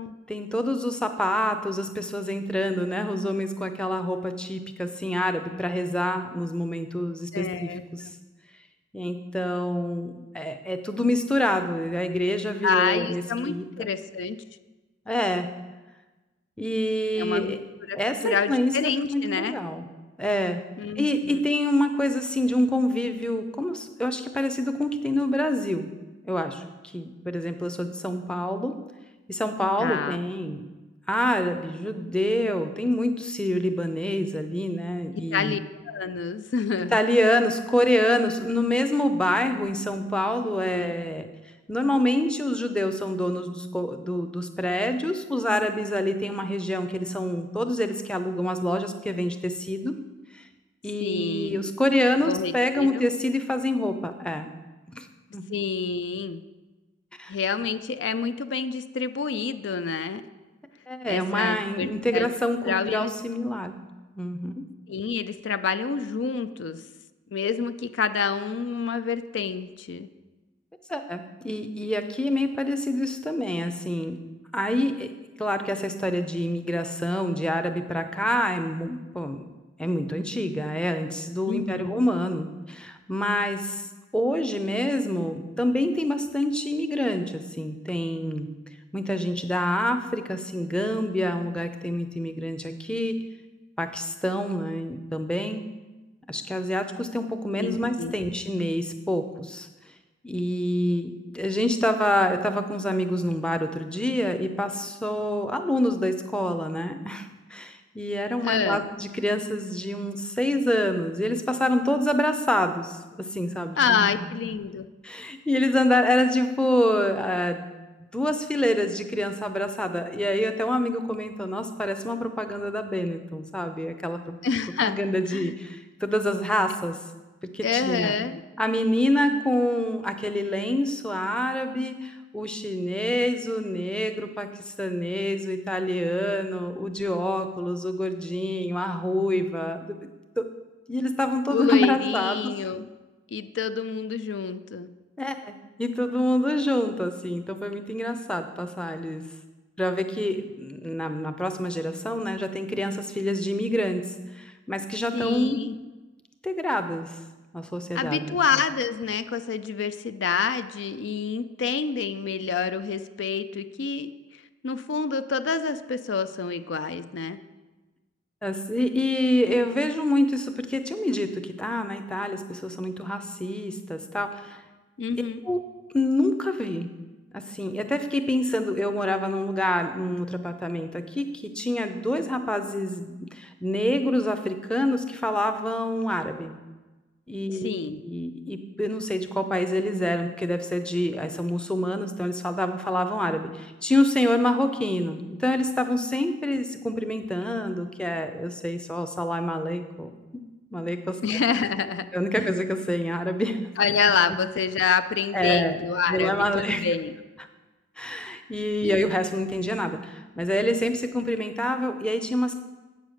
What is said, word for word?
Tem todos os sapatos, as pessoas entrando, né, os homens com aquela roupa típica, assim, árabe para rezar nos momentos É. específicos. Então, é é tudo misturado, a igreja Ah, virou isso é muito mesquita. interessante. É. É uma E mistura essa cultural influência foi diferente, muito né. legal. É. E e Uhum. tem uma coisa, assim, de um convívio como s eu acho que é parecido com o que tem no Brasil, eu acho que, por exemplo, eu sou de São Paulo, e São Paulo Tá. tem árabe, judeu, tem muito sírio-libanês ali, né, e Italianos. italianos, coreanos, no mesmo bairro em São Paulo, eh, normalmente os judeus são donos dos co do dos prédios, os árabes ali têm uma região que eles são todos eles que alugam as lojas, porque vende tecido, e os Sim, coreanos pegam o correteiro. tecido e fazem roupa. É. Sim, realmente é muito bem distribuído, né, É, é essa uma diversidade integração cultural e cultural eles similar. Uhum. Sim, eles trabalham juntos, mesmo que cada um uma vertente. Pois é. E e aqui é meio parecido isso também, assim, aí, claro que essa história de imigração de árabe para cá é mu pô, é muito antiga, é antes do Império Uhum. Romano, mas hoje mesmo também tem bastante imigrante, assim, tem muita gente da África, assim, Gâmbia é um lugar que tem muito imigrante aqui, Paquistão, né, também, acho que asiáticos tem um pouco menos, mas Sim. tem chinês, poucos. E a gente estava eu estava com uns amigos num bar outro dia e passou alunos da escola, né, e era uma Hã. classe de crianças de uns seis anos, e eles passaram todos abraçados, assim, sabe. Ai, que lindo. E eles anda era tipo, eh, duas fileiras de criança abraçada, e aí até um amigo comentou: "Nossa, parece uma propaganda da Benetton", sabe, aquela pro propaganda de todas as raças, porque tinha Aham. a menina com aquele lenço árabe, o chinês, o negro, o paquistanês, o italiano, o de óculos, o gordinho, a ruiva, to e eles estavam O todos abraçados. loirinho, e todo mundo junto. É, e todo mundo junto, assim, então foi muito engraçado passar eles pra ver que na na próxima geração, né, já tem crianças filhas de imigrantes, mas que já estão Sim. integradas à sociedade. Habituadas, né, com essa diversidade e entendem melhor o respeito e que, no fundo, todas as pessoas são iguais, né. Assi e eu vejo muito isso, porque tinham me dito que: "Ah, na Itália as pessoas são muito racistas, tal", Uhum. eu nunca vi, assim, e até fiquei pensando eu morava num lugar, num outro apartamento aqui, que tinha dois rapazes negros africanos que falavam árabe, e Sim. e eu não sei de qual país eles eram, porque deve ser de eh, são muçulmanos, então eles falavam falavam árabe. Tinha um senhor marroquino, então eles estavam sempre se cumprimentando, que é eu sei só salam aleikum, aleikum assalam, é a única coisa que eu sei em árabe. Olha lá, você já aprendendo É, salam árabe aleikum. também. E aí o resto eu não entendia nada, mas aí eles sempre se cumprimentavam, e aí tinha umas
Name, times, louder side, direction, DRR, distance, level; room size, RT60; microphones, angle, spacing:
voice 1, 0.3-8.0 8.9-13.9 15.1-15.5 16.6-17.6 17.9-19.9 20.2-20.6 21.0-25.9 26.2-26.6 26.9-28.7 29.3-30.6 31.1-35.6 36.9-41.3 41.7-49.9 50.8-54.5 54.9-55.1 55.3-55.6 57.2-57.3 60.9-63.7 64.2-64.6 70.9-74.1 74.5-75.1 75.4-79.4 79.8-83.9 84.1-88.5 88.9-93.1 93.8-95.6 96.3-99.7 100.2-114.4 115.0-117.7 118.1-124.2 124.8-127.0 127.5-128.1 128.6-140.0 140.4-140.5 140.9-142.5 145.2-149.3 149.8-154.0 154.4-155.6 156.4-157.2 157.5-158.4 168.4-171.3 171.6-174.6 175.5-175.6 175.9-176.9 177.3-186.5 187.3-187.7 188.0-200.1 200.7-201.2 202.1-203.6 205.3-205.8 206.1-206.8 208.0-212.5, left 1 dB, 5° left, 7 dB, 0.6 m, -27 dB
voice 2, 7.3-7.8 12.6-14.4 17.2-17.6 17.9-18.0 18.2-19.6 20.8-21.4 29.8-30.2 35.1-35.6 35.9-37.0 40.7-40.9 51.0-51.6 52.2-53.1 55.5-56.4 57.3-60.2 61.1-62.3 62.6-63.1 64.9-66.8 67.3-70.1 81.5-82.0 97.6-98.2 108.4-108.9 113.8-114.9 124.4-125.0 125.3-125.6 127.6-128.4 141.5-142.9 143.3-144.9 155.1-155.8 157.9-164.1 164.6-167.4 175.0-175.4 187.5-188.0 201.2-202.1 202.4-202.5 203.8-207.1 208.8-209.0, left 6 dB, 70° left, 11 dB, 0.4 m, -27 dB
8.1 x 6.7 x 6.3 m, 1.2 s
head